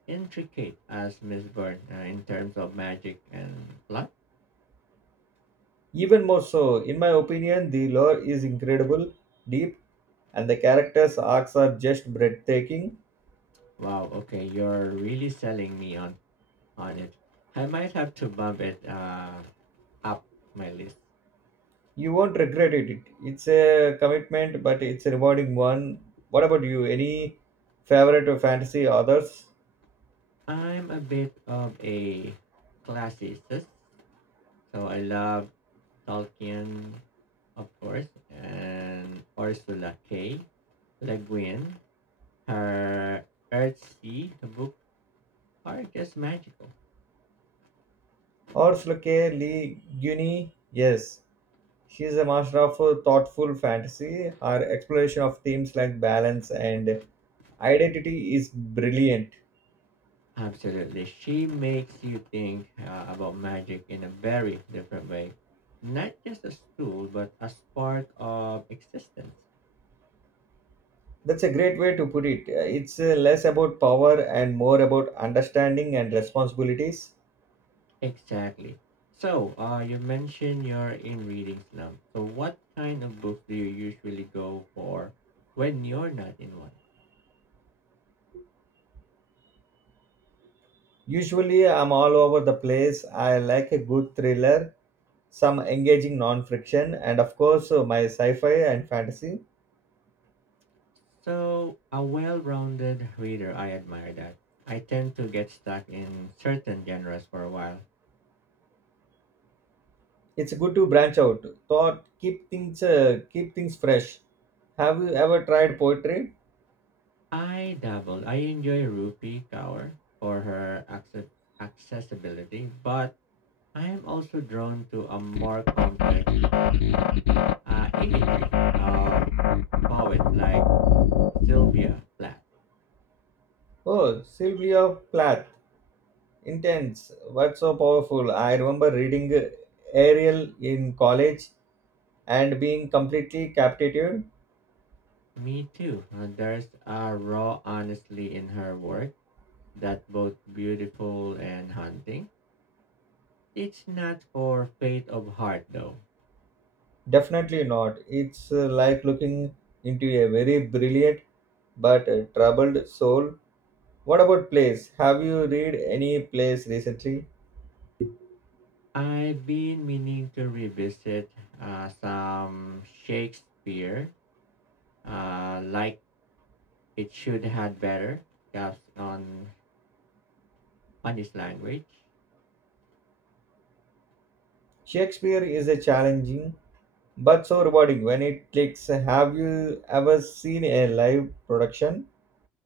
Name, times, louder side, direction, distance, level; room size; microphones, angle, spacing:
voice 1, 0.0-4.1 13.8-16.1 16.8-17.1 17.5-19.5 20.0-20.2 20.5-20.9 30.5-32.4 32.8-33.6 34.7-35.5 36.1-37.0 37.6-38.0 38.3-40.4 41.0-41.8 42.5-43.2 43.5-44.7 45.6-46.4 60.4-65.3 65.8-68.6 68.9-69.3 78.0-78.7 79.2-85.1 85.6-86.7 101.3-104.3 104.7-107.8 117.3-119.9 120.2-121.3 121.6-123.1 123.7-126.2 127.7-128.5 128.8-129.2 129.9-130.6 131.5-132.3 145.4-149.1 149.7-152.3 153.6-156.0 168.9-173.3 173.7-174.1 175.0-175.9 177.0-178.2 178.5-179.5 181.0-181.8, right 2 dB, 90° right, 1.1 m, -31 dB
voice 2, 5.9-9.1 9.5-9.7 10.3-13.0 22.0-26.0 26.3-27.3 27.9-29.4 48.5-50.5 50.7-51.2 51.9-57.0 57.6-59.3 71.2-77.1 91.1-94.7 95.3-99.4 110.4-114.2 114.8-116.3 133.9-135.5 136.5-139.5 139.9-141.5 142.3-144.3 157.1-159.5 159.8-161.2 161.8-163.3 164.1-167.2 168.0-168.1 184.9-186.6 187.2-192.1, right 5 dB, 40° right, 0.7 m, -22 dB
sound 1, 125.4-132.0, left 11 dB, 70° left, 0.3 m, -21 dB
3.1 x 2.6 x 2.9 m
figure-of-eight pair, 60°, 6 cm